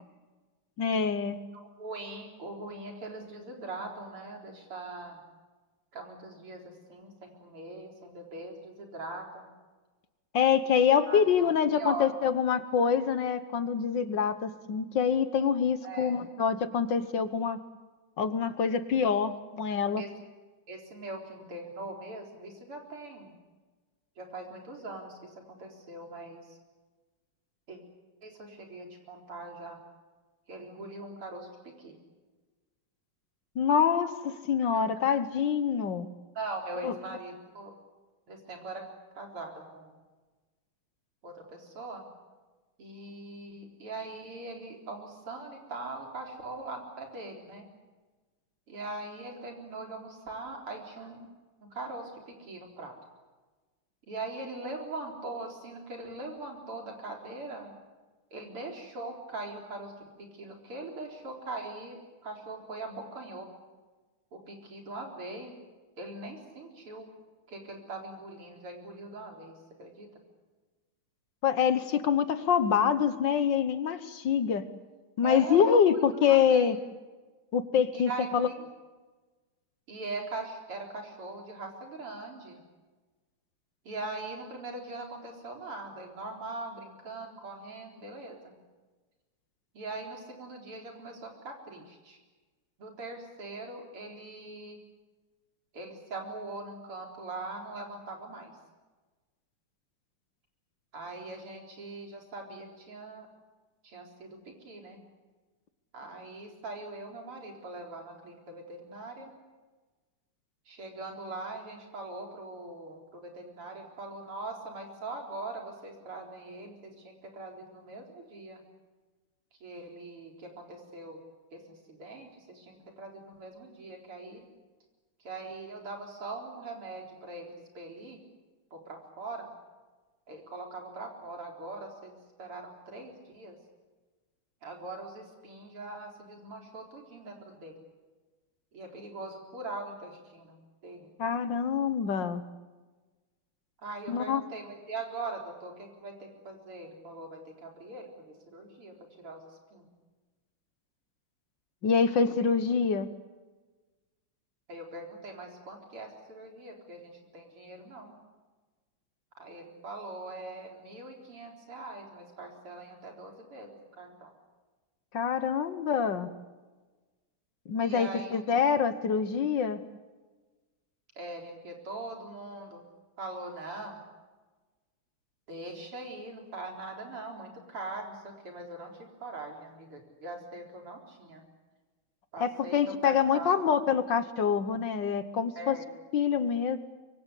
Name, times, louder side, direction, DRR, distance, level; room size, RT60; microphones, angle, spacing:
voice 1, 0.8-1.4 10.3-17.6 18.2-20.0 33.6-36.1 36.8-36.9 71.4-74.7 75.2-76.8 77.5-78.5 141.2-142.4 144.1-144.4 151.8-153.1 165.1-166.3 167.7-169.8 182.4-185.8 186.1-186.8, left 7 dB, 60° left, 12 dB, 1.7 m, -26 dB
voice 2, 1.5-5.2 5.9-9.5 11.1-11.2 11.8-12.1 15.8-16.2 20.0-20.1 20.7-23.3 24.2-26.6 27.7-27.8 28.2-29.8 30.5-32.0 34.7-34.8 36.4-37.7 38.3-38.8 39.2-39.9 41.2-42.0 42.8-47.7 48.7-51.3 51.7-53.0 54.1-57.7 58.3-59.9 60.2-63.5 64.3-65.6 66.0-67.1 67.5-70.1 75.2-75.7 76.3-76.7 77.9-78.6 79.9-82.6 83.9-88.5 89.8-92.2 92.8-94.8 95.7-98.5 100.9-103.3 103.8-105.0 105.9-109.3 110.7-118.6 119.6-121.2 121.5-121.6 121.9-124.5 125.3-128.2 128.7-129.5 130.3-132.1 132.4-133.6 134.6-137.8 138.7-141.1 143.8-149.4 149.7-149.9 154.7-158.1 159.4-164.3 167.8-168.3 171.2-172.8 173.2-174.0 175.5-181.4 182.3-183.6 185.6-185.8, right 2 dB, 80° right, 1 dB, 5.0 m, -41 dB
24.5 x 23.5 x 8.3 m, 1.3 s
omnidirectional pair, 2.4 m